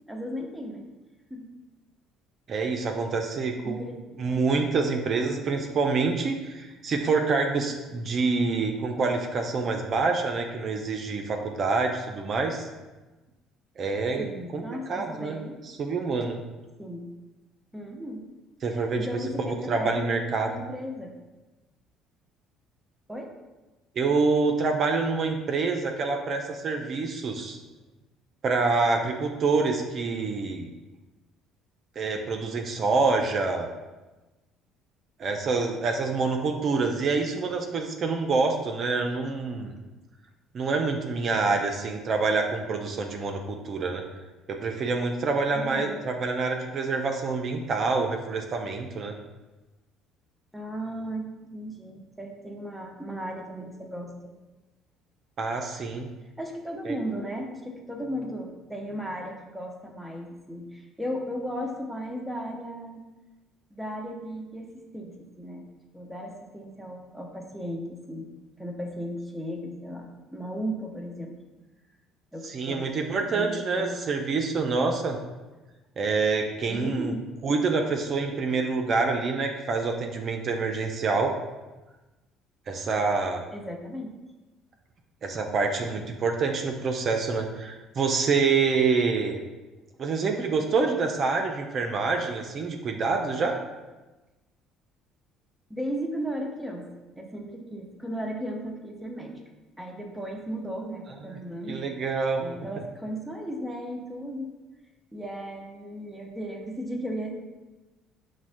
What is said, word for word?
Às vezes nem tem, né? É, isso acontece com muitas empresas, principalmente se for cargos de com qualificação mais baixa, né, que não exige faculdade e tudo mais, é Sim. Nossa, isso complicado, né? daí. Subhumano. Sim. Uhum. Se for ver, tipo, Então esse você povo tem que trabalha em trabalhar em qual mercado. empresa? Oi? Eu trabalho numa empresa que ela presta serviços para agricultores que é, produzem soja, essas, essas monoculturas. E é isso uma das coisas que eu não gosto, né? Eu Não, não é muito minha área, assim, trabalhar com produção de monocultura, né? Eu preferia muito trabalhar mais, Uhum. trabalhar na área de preservação ambiental, reflorestamento, né? Ah, entendi. Você tem uma, uma área também que você gosta. Ah, sim. Acho que todo mundo, É. né? Acho que todo mundo tem uma área que gosta mais, assim. Eu, eu gosto mais da área, da área de, de assistência, assim, né? Tipo, dar assistência ao, ao paciente, assim. Quando o paciente chega, sei lá, uma U P A, por exemplo. Eu Sim, é muito gosto. É importante, né? muito. Serviço, nossa, é quem Uhum. cuida da pessoa em primeiro lugar ali, né? Que faz o atendimento emergencial. Essa, Exatamente. essa parte é muito importante no processo, né? Você, você sempre gostou de- dessa área de enfermagem, assim, de cuidados já? Desde quando eu era criança. Eu sempre quis. Quando eu era criança, eu queria ser médica. Aí depois mudou, né, com os Que anos. Aí legal. pelas condições, né, e tudo. E aí eu, de- eu decidi que eu ia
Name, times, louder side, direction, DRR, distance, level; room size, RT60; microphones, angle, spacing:
voice 1, 0.1-0.9 1.3-1.5 3.6-4.2 14.2-15.6 16.2-16.3 16.8-17.1 17.7-18.3 19.0-21.1 23.1-23.3 45.5-46.0 50.5-54.3 56.4-63.0 63.7-65.6 65.9-68.3 68.6-71.4 72.3-72.9 73.2-73.5 73.8-74.0 76.7-77.3 83.5-84.1 95.7-96.9 97.2-99.3 99.8-101.8 102.4-104.5 105.1-107.3, equal, 5° right, 1 dB, 0.7 m, -36 dB
voice 2, 2.5-3.8 4.2-12.7 13.8-14.3 14.5-14.6 14.9-15.4 15.7-16.4 18.6-20.6 24.0-27.6 28.4-30.7 32.0-33.7 35.2-39.7 40.5-44.1 44.5-49.1 55.4-56.1 56.9-57.0 72.4-75.2 76.0-77.1 77.4-81.4 82.7-83.4 85.2-89.4 90.0-93.6 101.7-102.4, right 4 dB, 50° right, 3 dB, 0.4 m, -26 dB
5.8 x 2.1 x 2.5 m, 1.1 s
supercardioid pair, 70°, 0 cm